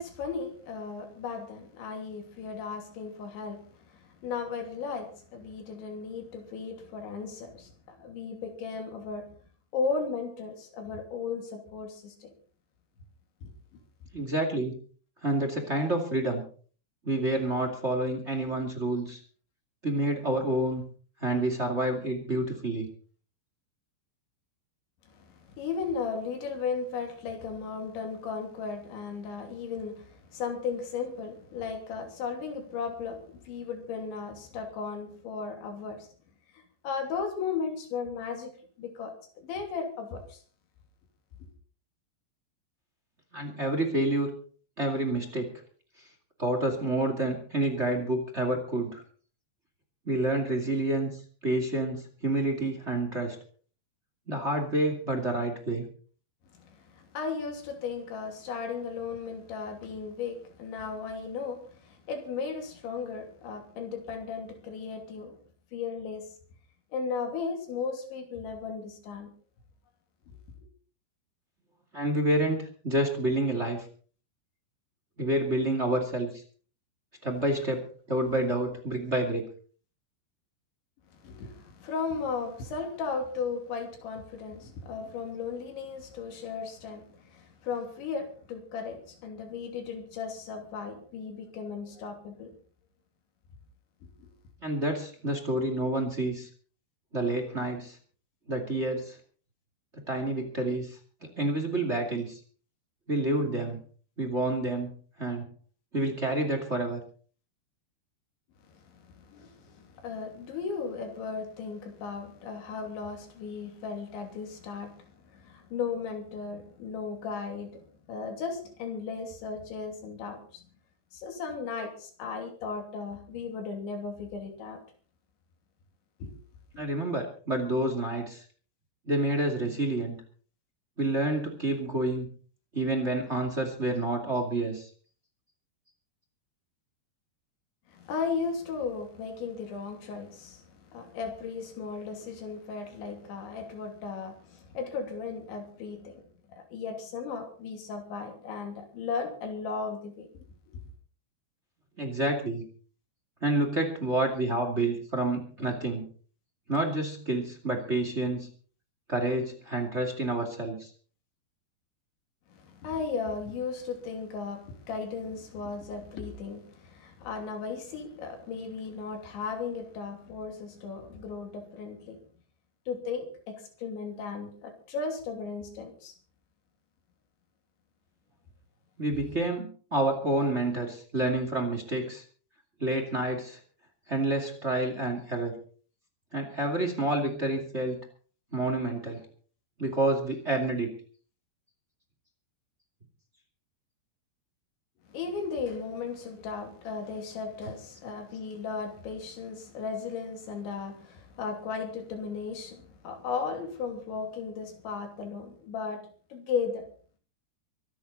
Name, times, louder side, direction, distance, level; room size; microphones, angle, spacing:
voice 1, 0.0-9.3 9.7-12.3 13.4-13.5 25.1-36.1 36.8-38.5 38.8-40.4 56.5-65.4 65.7-66.3 66.9-69.3 70.3-70.7 81.1-92.5 94.2-94.3 108.7-120.6 121.1-124.8 126.2-126.3 137.9-146.2 146.5-150.8 162.5-172.2 172.9-176.1 195.1-206.8, left 5 dB, 85° left, 5.1 m, -36 dB
voice 2, 14.1-14.7 15.2-16.4 17.0-19.2 19.8-20.8 21.2-22.9 43.3-44.3 44.8-45.5 46.4-49.0 50.0-51.1 51.4-53.3 54.3-55.8 71.9-73.9 75.2-76.4 77.2-79.4 94.6-96.5 97.1-98.0 98.5-99.2 100.0-102.4 103.1-103.8 104.2-105.5 105.9-107.0 126.7-128.4 129.0-130.2 131.0-132.3 132.7-134.9 152.0-152.6 153.4-156.0 156.7-158.5 159.1-160.9 179.0-182.2 182.8-183.6 184.1-185.6 186.3-188.0 188.5-189.2 189.8-190.9, right 1 dB, 25° right, 1.5 m, -28 dB
24.5 x 10.0 x 4.1 m
omnidirectional pair, 5.1 m